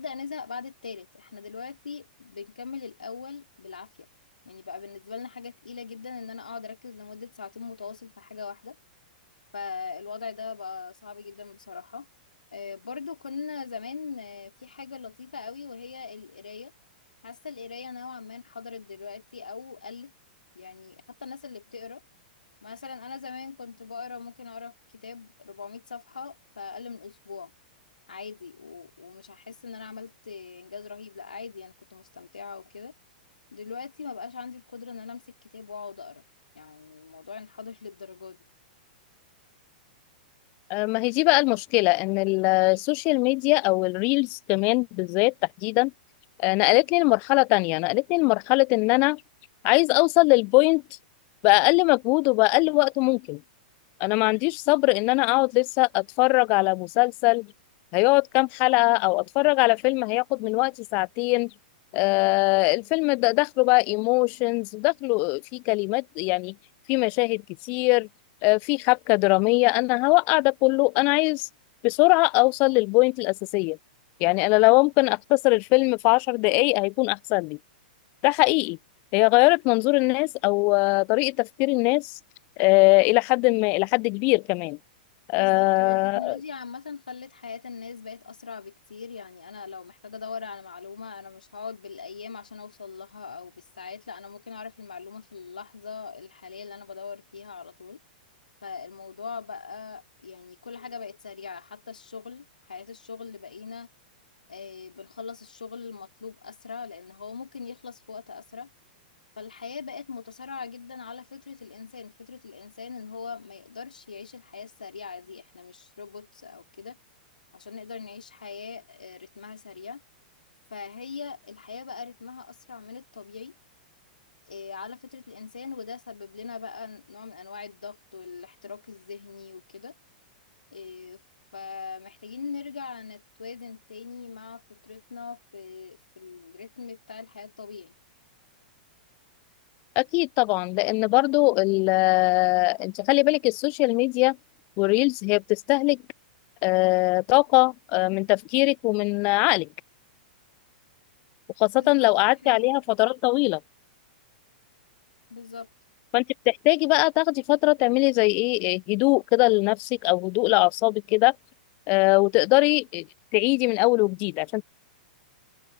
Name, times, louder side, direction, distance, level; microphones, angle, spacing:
voice 1, 0.0-4.1 4.4-8.7 9.5-12.1 12.5-16.7 17.2-20.1 20.5-22.0 22.6-27.5 28.1-32.9 33.5-36.2 36.5-38.4 85.3-98.0 98.6-103.9 104.5-108.7 109.4-117.0 117.5-120.0 120.7-123.5 124.4-129.9 130.7-131.2 131.5-137.9 151.8-152.7 155.3-155.7, left 5 dB, 75° left, 3.3 m, -40 dB
voice 2, 40.7-45.3 45.6-45.9 46.4-49.2 49.6-50.8 51.4-53.4 54.0-57.5 57.9-61.5 61.9-66.5 66.9-68.1 68.4-71.5 71.8-73.8 74.2-77.6 78.2-78.8 79.1-82.1 82.6-84.8 85.3-86.4 140.0-144.4 144.8-146.0 146.6-149.7 151.6-153.6 156.1-161.3 161.9-163.1 163.3-164.6, left 29 dB, 40° left, 0.8 m, -21 dB
figure-of-eight pair, 105°, 5 cm